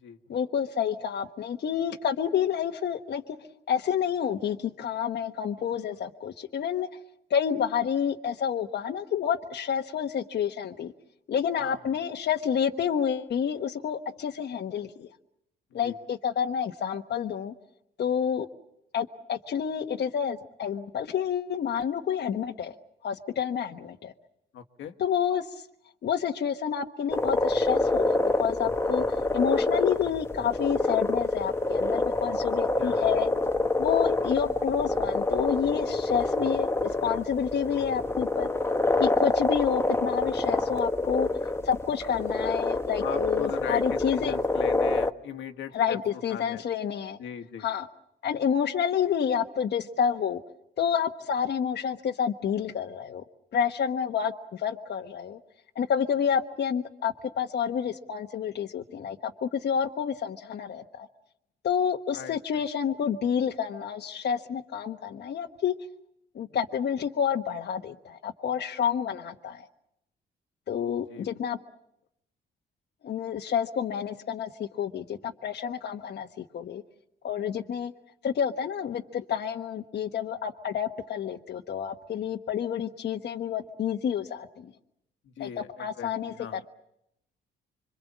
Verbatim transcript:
जी, बिल्कुल सही कहा आपने कि कभी भी लाइफ लाइक ऐसे नहीं होगी कि काम है, कंपोज़ है सब कुछ। इवन कई बारी ऐसा होगा ना कि बहुत स्ट्रेसफुल सिचुएशन थी, लेकिन हाँ, आपने स्ट्रेस लेते हुए भी उसको अच्छे से हैंडल किया। लाइक जी, एक अगर मैं एग्जांपल दूँ तो actually it is a example कि मान लो कोई एडमिट है, हॉस्पिटल में एडमिट है। ओके, तो वो स वो सिचुएशन आपके लिए बहुत स्ट्रेसफुल है बिकॉज़ आपको इमोशनली भी काफ़ी सैडनेस है आपके अंदर बिकॉज़ जो व्यक्ति यस, है, वो योर क्लोज़ वन तो ये स्ट्रेस भी है, रिस्पॉन्सिबिलिटी भी है आपके ऊपर कि कुछ भी हो, कितना भी स्ट्रेस हो, आपको सब कुछ करना है आपको लाइक राइट सारी चीज़ें डिसीजंस लेने हैं, इमीडिएट राइट स्टेप्स उठाने हैं। डिसीजंस लेने हैं। जी, जी, हाँ, एंड इमोशनली भी आप डिस्टर्ब हो, तो आप सारे इमोशंस के साथ डील कर रहे हो, प्रेशर में वर्क वर्क कर रहे हो एंड कभी-कभी आपके अंद आपके पास और भी रिस्पॉन्सिबिलिटीज़ होती हैं, लाइक आपको किसी और को भी समझाना रहता है। तो उस राइट, राइट, सिचुएशन को डील करना, उस स्ट्रेस में काम करना, ये आपकी कैपेबिलिटी को और बढ़ा देता है, आपको और स्ट्रॉन्ग बनाता है। तो जी, जितना आप अ, स्ट्रेस को मैनेज करना सीखोगे, जितना प्रेशर में काम करना सीखोगे और जितने फिर क्या होता है ना विद टाइम ये जब आप अडैप्ट कर लेते हो तो आपके लिए बड़ी-बड़ी चीज़ें भी बहुत ईज़ी हो जाती हैं। जी, लाइक आप आसानी एग्ज़ैक्टली से हाँ, कर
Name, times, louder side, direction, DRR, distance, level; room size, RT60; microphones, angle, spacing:
voice 1, 0.3-3.4 3.7-6.9 7.3-10.9 11.3-15.1 15.7-17.5 18.0-18.5 18.9-22.7 23.0-24.1 25.0-25.7 26.0-29.0 29.3-33.3 33.8-38.5 39.0-44.4 45.7-47.2 47.6-47.9 48.2-50.4 50.8-53.2 53.5-55.4 55.7-61.1 61.6-65.7 66.3-69.7 70.7-71.6 73.0-76.8 77.2-77.9 78.2-84.7 85.4-85.5 85.8-86.7, left 8 dB, 60° left, 5 dB, 1.1 m, -29 dB
voice 2, 24.5-24.9 32.7-33.2 43.0-46.0 46.3-46.6 47.2-47.6 62.1-62.3 71.1-71.3 85.4-86.6, left 9 dB, 75° left, 7 dB, 1.5 m, -38 dB
sound 1, 27.1-45.1, left 2 dB, 10° left, 1.0 m, -27 dB
26.0 x 24.0 x 7.3 m, 0.80 s
cardioid pair, 90°, 20 cm